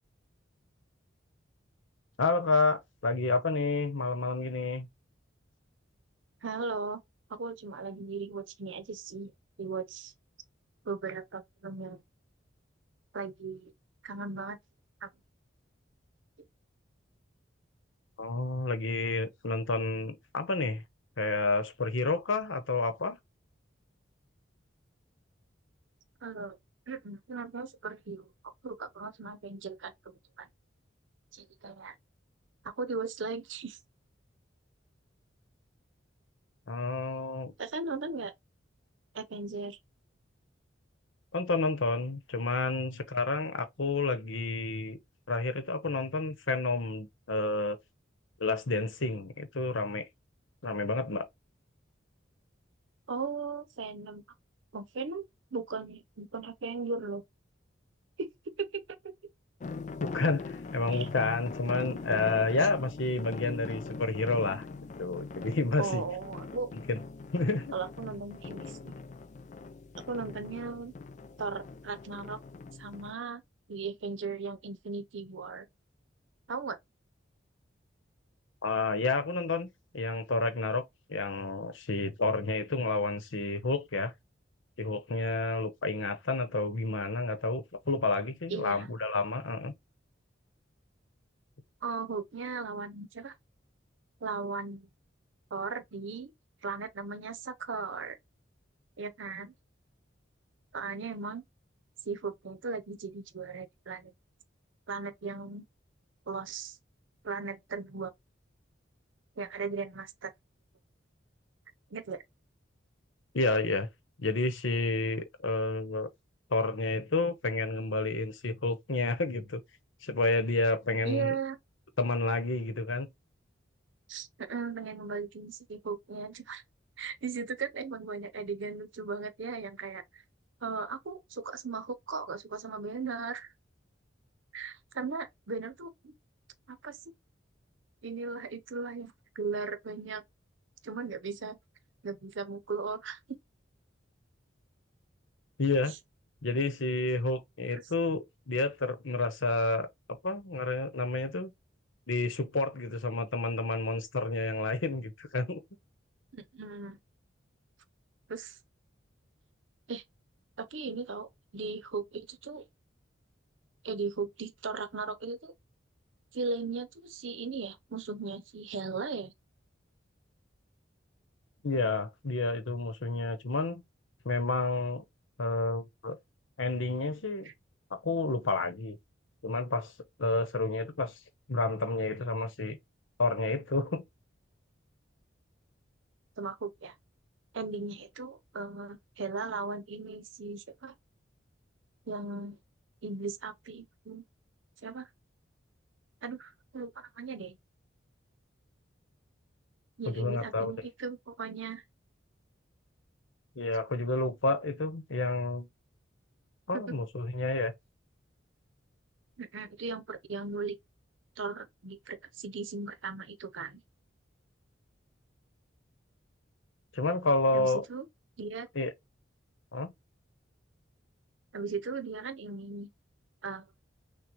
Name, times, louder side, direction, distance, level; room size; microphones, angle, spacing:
voice 1, 2.2-4.9 18.2-20.8 21.2-23.2 36.7-37.5 41.3-45.0 45.3-47.8 48.4-50.1 50.6-51.3 60.1-64.6 65.0-66.0 66.7-67.0 67.3-67.8 78.6-80.8 81.1-84.1 84.8-89.7 113.3-113.9 114.2-116.1 116.5-119.6 120.0-121.3 122.0-123.1 145.6-145.9 146.4-149.9 150.2-151.5 152.1-155.6 171.6-173.8 174.2-175.0 175.4-176.2 176.6-177.5 177.9-179.0 179.4-179.9 180.2-181.1 181.5-182.8 183.2-184.0 200.1-200.7 203.6-205.7 206.7-207.7 216.9-217.8 218.7-218.9 219.7-219.9, left 3 dB, 90° left, 0.9 m, -30 dB
voice 2, 6.4-7.0 7.3-9.3 9.6-10.1 10.8-12.0 13.1-13.7 14.0-14.6 15.0-15.1 26.2-26.6 26.9-28.3 28.6-29.9 30.4-30.5 31.3-31.9 32.6-33.8 37.6-38.3 39.1-39.8 53.1-54.2 54.7-55.2 55.5-57.2 58.2-58.3 58.6-59.1 60.9-61.1 62.6-62.7 65.8-66.7 67.7-68.9 70.1-70.9 71.4-72.4 72.8-73.4 73.7-75.7 76.5-76.8 88.5-88.9 91.8-93.3 94.2-94.9 95.5-96.3 96.6-98.2 99.0-99.5 100.7-101.4 102.1-104.1 104.9-105.6 106.3-106.8 107.2-108.1 109.4-110.3 111.9-112.2 121.1-121.6 124.1-126.6 127.0-130.2 130.6-133.5 134.5-136.1 136.7-137.0 138.0-140.2 140.8-141.6 142.0-143.2 147.7-147.8 156.3-157.0 158.3-158.6 159.9-160.0 160.6-162.6 163.8-165.5 166.3-169.3 186.4-186.9 187.5-190.9 192.1-192.6 193.0-194.2 194.8-195.1 196.2-197.6 200.0-201.8 206.7-206.8 209.4-210.8 211.4-213.8 217.5-218.0 218.4-218.7 221.5-222.9 223.4-223.7, right 4 dB, 80° right, 0.7 m, -37 dB
sound 1, 59.6-73.1, left 4 dB, 40° left, 0.3 m, -42 dB
6.2 x 2.2 x 3.0 m
head